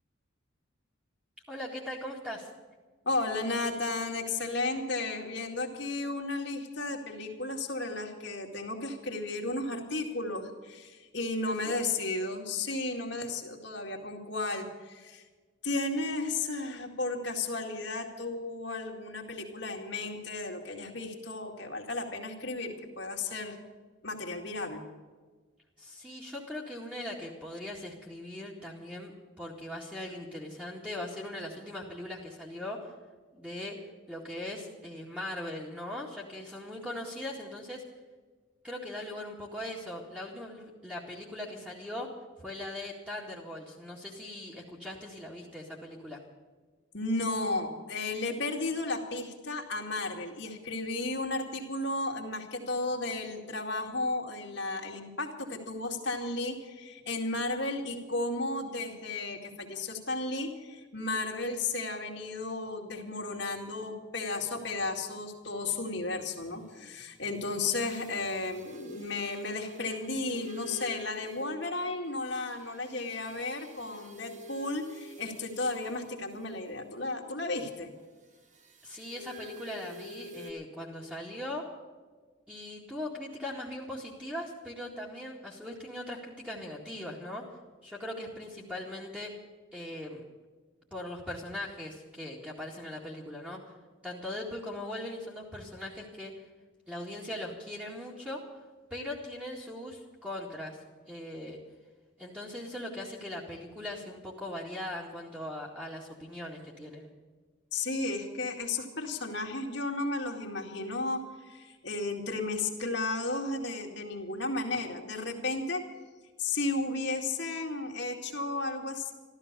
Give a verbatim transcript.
Hola, ¿qué tal? ¿Cómo estás? Hola Nathan, excelente. Viendo aquí una lista de películas sobre las que tengo que escribir unos artículos y no me Ujú. decido, sí, no me decido todavía con cuál. ¿Tienes ah, por casualidad tú alguna película en mente de lo que hayas visto que valga la pena escribir, que pueda ser material virable? Sí, yo creo que una de las que podrías escribir también, porque va a ser algo interesante, va a ser una de las últimas películas que salió de lo que es eh, Marvel, ¿no? Ya que son muy conocidas, entonces creo que da lugar un poco a eso. La última, peli- la película que salió fue la de Thunderbolts. No sé si escuchaste, si la viste esa película. No, eh, le he perdido la pista a Marvel y escribí un artículo eh, más que todo del trabajo, eh, la- el impacto que tuvo Stan Lee en Marvel y cómo desde que falleció Stan Lee, Marvel se ha venido desmoronando pedazo a pedazo todo su universo, ¿no? Entonces eh, me, me desprendí, no sé, la de Wolverine no la, no la llegué a ver con Deadpool. Estoy todavía masticándome la idea. ¿Tú la, tú la viste? Sí, esa película la vi eh, cuando salió. Y tuvo críticas más bien positivas, pero también a su vez tenía otras críticas negativas, ¿no? Yo creo que es principalmente eh, por los personajes que, que aparecen en la película, ¿no? Tanto Deadpool como Wolverine son dos personajes que la audiencia los quiere mucho, pero tienen sus contras. Eh, entonces eso es lo que hace que la película sea un poco variada en cuanto a, a las opiniones que tienen. Sí, es que esos personajes yo no me los imagino eh, entremezclados de, de ninguna manera. De repente, si hubiesen hecho algo así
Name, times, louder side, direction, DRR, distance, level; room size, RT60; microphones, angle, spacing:
voice 1, 1.5-2.5 11.5-11.7 25.8-32.9 33.3-33.8 34.1-37.8 38.6-42.1 42.4-46.2 78.8-81.7 82.5-87.5 87.8-89.3 89.7-90.2 90.9-93.6 94.0-96.3 96.9-98.4 98.9-101.6 102.2-107.1, left 1 dB, 5° right, -4 dB, 2.1 m, -40 dB
voice 2, 3.0-15.2 15.6-23.6 24.0-24.8 46.9-77.9 107.7-115.8 116.4-119.1, left 2 dB, 60° left, 2 dB, 2.2 m, -34 dB
sound 1, 67.5-71.7 72.4-76.1 78.6-80.5, left 1 dB, 35° right, 1.3 m, -47 dB
14.0 x 13.5 x 6.8 m, 1.4 s
head